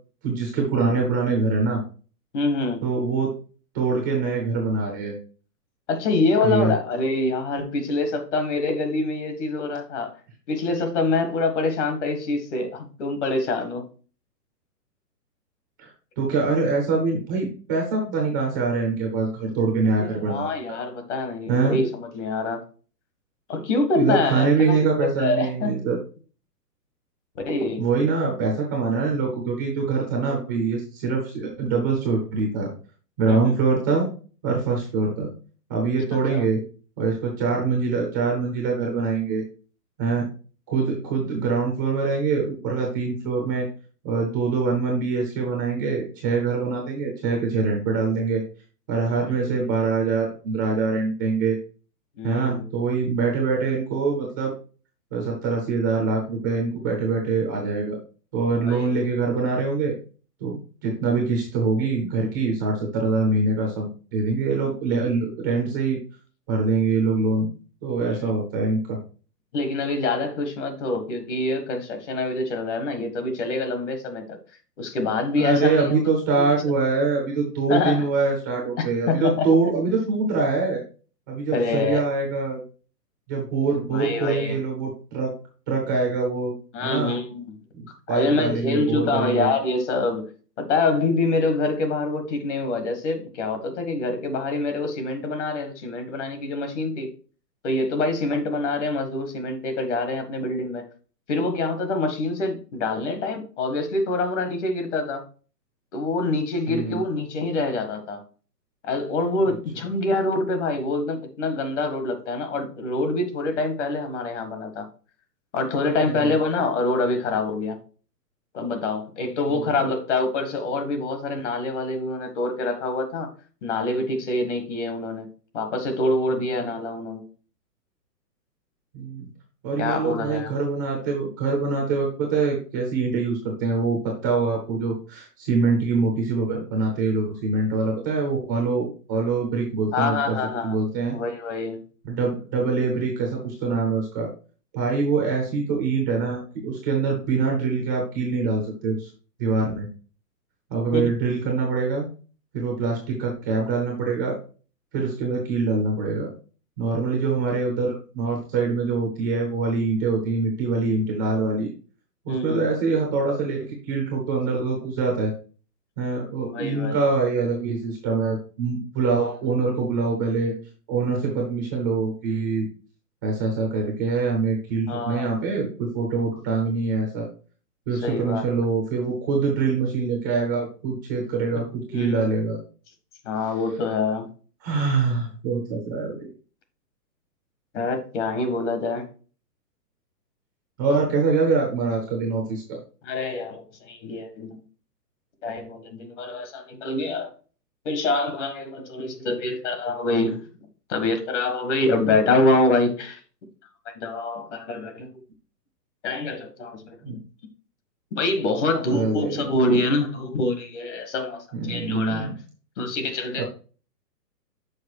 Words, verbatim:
कुछ जिसके पुराने-पुराने घर है ना, हुँ, हुँ। तो वो तोड़ के नए घर बना रहे हैं। अच्छा ये वाला हो रहा ये है? अरे यार! पिछले सप्ताह मेरे गली में ये चीज़ हो रहा था। पिछले सप्ताह मैं पूरा परेशान था इस चीज़ से, अब तुम परेशान हो। तो क्या अरे ऐसा भी भाई पैसा पता नहीं कहाँ से आ रहा है इनके पास घर तोड़ के नया अरे घर हाँ बनवाने का। यार, पता नहीं, हैं? वही समझ नहीं आ रहा। और क्यों करना इधर है? क्या खाने-पीने का दिक्कत पैसा है? नहीं, इधर वही। वही ना पैसा कमाना है ना इन लोगों को क्योंकि जो घर था ना अभी ये सिर्फ डबल स्टोरी था। हुँ, ग्राउंड हुँ। फ्लोर था और फर्स्ट फ्लोर था। अब ये अच्छा। तोड़ेंगे और इसको चार मंजिला चार मंजिला घर बनाएंगे। हैं? खुद खुद ग्राउंड फ्लोर में रहेंगे, ऊपर का तीन फ्लोर में दो दो वन वन बी एच के बनाएंगे, छह घर बना देंगे, छह के छह रेंट पे डाल देंगे और हर में से बारह हजार पंद्रह हजार रेंट देंगे। है ना? हुँ। तो वही बैठे बैठे इनको मतलब सत्तर अस्सी हजार लाख रुपए इनको बैठे बैठे आ जाएगा। तो अगर लोन वही। लेके घर बना रहे होंगे तो जितना भी किस्त होगी घर की साठ सत्तर हजार महीने का सब दे देंगे ये लोग, रेंट से ही भर देंगे ये लोग लोन। तो ऐसा हुँ। होता है इनका। लेकिन अभी ज़्यादा खुश मत हो, क्योंकि ये कंस्ट्रक्शन अभी जो चल रहा है ना, ये तो अभी चलेगा लंबे समय तक। उसके बाद भी ऐसा अरे नहीं अभी तो होगा कि स्टार्ट हुआ है, अभी तो दो दिन हुआ है स्टार्ट होके, अभी तो तोड़ अभी तो टूट रहा है। अभी जब अरे! सरिया आएगा, जब बोर बोर वही, खोदेंगे वही। ये लोग, वो ट्रक ट्रक आएगा वो, है हुँ, ना? हुँ। अरे पाइप मैं डालेंगे, झेल बोर चुका हूँ करेंगे। यार ये सब। पता है अभी भी मेरे घर के बाहर वो ठीक नहीं हुआ। जैसे क्या होता था कि घर के बाहर ही मेरे वो सीमेंट बना रहे हैं, तो सीमेंट बनाने की जो मशीन थी, तो ये तो भाई सीमेंट बना रहे हैं, मजदूर सीमेंट लेकर जा रहे हैं अपने बिल्डिंग में। फिर वो क्या होता था, मशीन से डालने टाइम ऑब्वियसली थोड़ा मोड़ा नीचे गिरता था, तो वो नीचे गिर के हम्म। वो नीचे ही रह जाता था। एल- और वो अच्छा। जम गया रोड पे भाई, वो एकदम इतना गंदा रोड लगता है ना। और रोड भी थोड़े टाइम पहले हमारे यहाँ बना था, और थोड़े टाइम पहले हम्म। बना और रोड अभी खराब हो गया। तो अब बताओ, एक तो वो खराब हम्म। लगता है, ऊपर से और भी बहुत सारे नाले वाले भी उन्होंने तोड़ के रखा हुआ था। नाले भी ठीक से ये नहीं किए हैं उन्होंने, वापस से तोड़ वोड़ दिया है नाला उन्होंने। हम्म। और ये क्या लोग बोला भाई जाए। घर बनाते घर बनाते वक्त पता है कैसी ईंटें यूज करते हैं? वो पता होगा आपको जो सीमेंट की मोटी सी ब- बनाते हैं ये लोग, सीमेंट वाला पता है, वो हॉलो हॉलो ब्रिक बोलते हैं हाँ हाँ उसको, ऐसा हाँ कुछ हाँ। बोलते हैं। वही, वही। डब डबल ए ब्रिक ऐसा कुछ तो नाम है उसका। भाई वो ऐसी तो ईंट है ना कि उसके अंदर बिना ड्रिल के आप कील नहीं डाल सकते उस दीवार में। आपको पहले ड्रिल करना पड़ेगा, फिर वो प्लास्टिक का कैप डालना पड़ेगा, फिर उसके अंदर कील डालना पड़ेगा। नॉर्मली जो हमारे उधर नॉर्थ साइड में जो होती है वो वाली ईंटें होती हैं, मिट्टी वाली ईंटें लाल वाली, उसमें तो हम्म। ऐसे ही हथौड़ा से लेके कील ठोक दो अंदर तो घुस जाता है। हैं, वो वही, वही। इनका भाई अलग ही सिस्टम है। म, बुलाओ ओनर को, बुलाओ पहले, ओनर से परमिशन लो कि ऐसा ऐसा करके है, हमें कील ठोकना है यहाँ हाँ। पे, कोई फोटो वोटो टांगनी है ऐसा। फिर उससे सही बात परमिशन है। लो, फिर वो खुद ड्रिल मशीन लेके आएगा, खुद छेद करेगा, खुद कील हम्म। डालेगा। हाँ वो तो है। बहुत लफड़ा है भाई। यार क्या ही बोला जाए। और कैसा गया फिर तुम्हारा आज का दिन ऑफिस का? अरे यार वो सही गया एकदम। क्या ही बोले, दिन भर वैसा निकल गया। फिर शाम को आने के बाद थोड़ी सी तबीयत खराब हो गई। तबीयत खराब हो गई, अब बैठा हुआ हूँ भाई। भाई दवा ववा खाकर बैठा हूँ। क्या ही कर सकता हूँ उसमें। भाई बहुत धूप वूप सब हो रही है ना, धूप हो रही है, सब मौसम चेंज हो रहा है, हम्म। तो उसी के चलते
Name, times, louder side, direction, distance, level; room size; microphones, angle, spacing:
voice 1, 0.2-1.8 2.8-3.3 3.7-5.1 6.4-6.7 15.8-20.6 21.5-21.8 23.9-26.0 27.8-32.7 33.2-34.1 34.4-35.3 35.7-36.6 37.0-39.4 40.0-40.3 40.7-43.7 44.0-48.4 48.9-51.6 52.2-54.5 55.1-58.0 58.3-60.0 60.4-66.0 66.5-67.5 67.8-69.0 75.4-80.8 81.3-82.6 83.3-85.3 85.7-86.5 86.8-87.1 87.7-89.5 106.7-107.0 109.4-109.5 116.0-116.3 128.9-129.3 129.6-140.4 140.6-141.2 142.1-144.3 144.7-149.1 149.4-149.9 150.7-152.1 152.5-154.4 154.9-156.3 156.8-161.7 162.2-165.3 166.0-170.5 170.9-172.7 173.2-177.3 177.9-182.6 184.6-186.3 190.8-192.8 201.9-202.1 207.0-207.2 208.9-209.5 211.5-212.3 213.3-213.4, right 4 dB, 10° right, 0.6 m, -24 dB
voice 2, 2.3-2.8 5.9-10.2 10.5-13.8 20.0-22.6 23.5-25.7 27.4-27.8 33.3-33.5 36.3-36.4 49.1-49.6 52.2-52.6 58.5-59.0 68.0-68.3 69.5-74.4 74.8-76.0 76.3-76.4 77.7-78.1 78.8-79.4 81.5-82.0 83.9-84.6 86.7-87.5 88.1-90.2 90.6-97.1 97.6-100.9 101.3-105.2 105.9-108.2 108.8-114.9 115.5-117.8 118.5-123.3 123.6-125.3 125.5-127.2 129.8-130.6 139.9-140.8 141.1-141.8 150.9-151.1 162.3-162.7 166.4-167.0 174.9-175.4 178.0-178.4 181.5-181.6 181.9-182.3 183.2-184.3 187.7-189.1 193.0-194.6 195.4-197.3 197.8-200.4 200.9-203.2 203.8-205.1 206.0-207.0 208.1-212.3 212.8-213.4, left 2 dB, 45° left, 1.6 m, -25 dB
6.5 x 4.7 x 4.6 m
hypercardioid pair, 160°, 49 cm